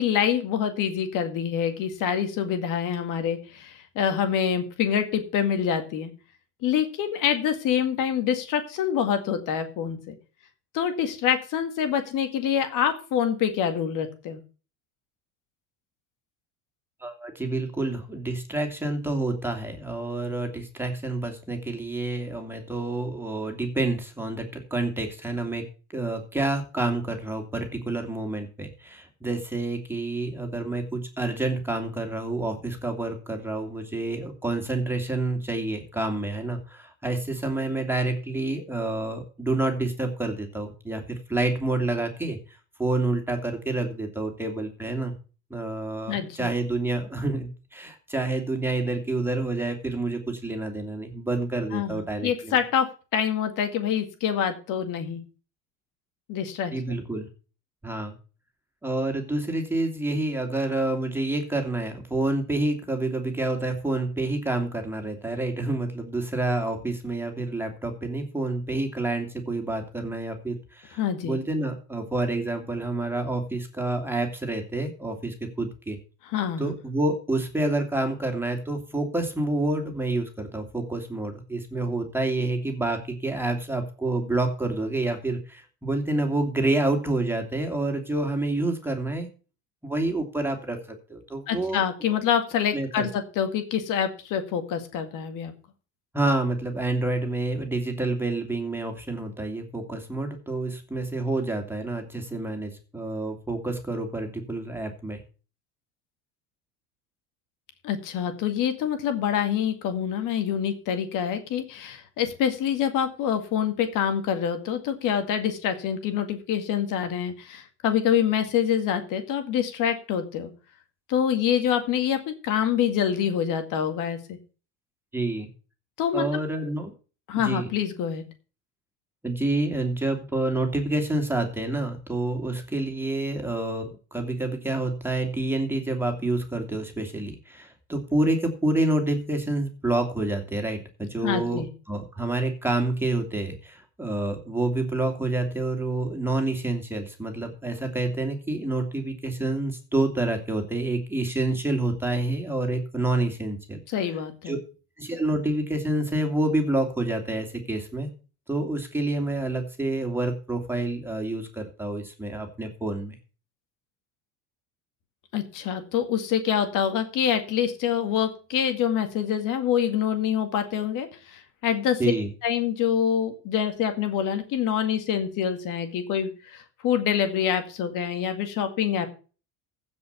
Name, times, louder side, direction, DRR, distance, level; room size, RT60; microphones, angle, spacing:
voice 1, 0.0-6.1 6.6-10.1 10.7-14.4 46.1-46.5 51.7-52.9 53.1-55.2 56.3-56.7 71.0-71.4 76.2-76.7 91.5-95.5 107.8-120.5 121.1-124.4 126.0-126.4 127.3-128.2 141.2-141.7 153.9-154.6 165.3-172.0 172.4-179.1, left 8 dB, 60° left, 7 dB, 2.1 m, -26 dB
voice 2, 17.0-25.7 25.9-42.4 42.8-45.1 45.5-52.6 56.7-57.3 57.8-58.2 58.8-76.0 76.6-89.3 89.8-90.8 91.1-91.8 92.7-93.1 96.1-105.2 125.1-125.5 126.1-126.9 127.4-127.7 129.2-133.8 134.1-153.8 154.4-154.6 155.0-158.1 158.5-163.2 172.0-172.3, right 2 dB, 5° right, 4 dB, 2.8 m, -28 dB
15.5 x 5.3 x 6.8 m, 0.36 s
supercardioid pair, 110°, 36 cm